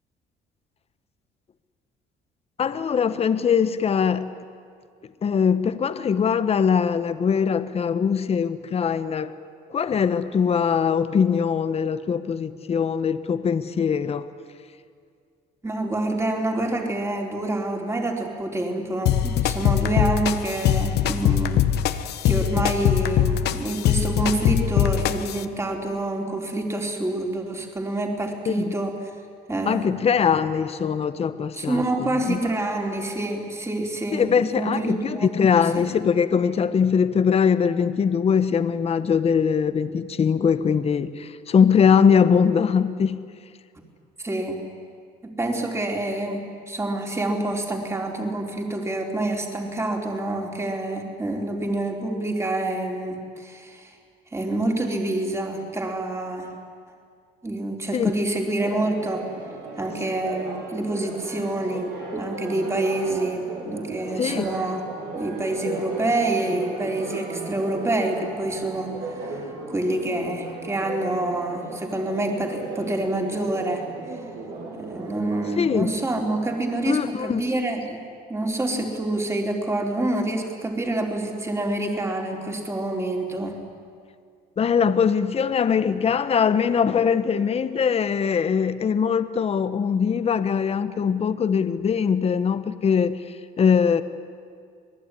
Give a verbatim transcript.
Allora, Francesca, eh, per quanto riguarda la, la guerra tra Russia e Ucraina, qual è la tua opinione, la tua posizione, il tuo pensiero? Ma guarda, è una guerra che dura ormai da troppo tempo. Sono due anni che, mm, che ormai in questo conflitto è diventato un conflitto assurdo. Secondo me è Sì. partito. Anche eh, tre anni sono già Sono passati. quasi tre anni, sì, sì, Sì, e beh, sì, se- anche più di tre addirittura anni, sì. sì, perché è cominciato in fe- febbraio del ventidue, siamo in maggio del venticinque, quindi sono tre anni abbondanti. Sì, penso che insomma sia un po' stancato, un conflitto che ormai ha stancato, no? Anche eh, l'opinione pubblica è, è molto divisa tra... io cerco Sì. di seguire molto anche le posizioni anche dei paesi che Sì, sono i paesi europei e i paesi extraeuropei, che poi sono quelli che, che hanno, secondo me, il pat- potere maggiore. Eh, Non, non sì. so, non capi- non riesco a Mm, mm. capire, non so se tu sei d'accordo, ma non riesco a capire la posizione americana in questo momento. Beh, la posizione americana, almeno apparentemente, è, è molto ondivaga e anche un poco deludente, no? Perché eh,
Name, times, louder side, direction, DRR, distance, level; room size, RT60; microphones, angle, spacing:
voice 1, 2.6-4.3 5.2-9.3 9.7-14.3 28.5-28.7 29.7-31.8 32.3-32.4 34.1-43.2 57.9-58.1 64.2-64.5 75.5-75.9 76.9-77.4 84.6-94.0, left 6 dB, 35° left, 11 dB, 1.2 m, -21 dB
voice 2, 15.6-21.6 21.9-29.0 29.5-29.9 31.5-35.3 35.7-35.8 44.2-44.6 45.2-54.0 54.3-56.5 57.4-59.3 59.8-64.8 65.2-69.4 69.7-73.9 74.7-78.0 78.3-83.6, right 2 dB, 15° right, 2 dB, 4.2 m, -27 dB
sound 1, 19.1-25.4, left 11 dB, 75° left, 1.2 m, -22 dB
Church bell, 58.6-76.9, right 3 dB, 75° right, 8.0 m, -36 dB
27.5 x 19.5 x 10.0 m, 2.2 s
cardioid pair, 110°, 17 cm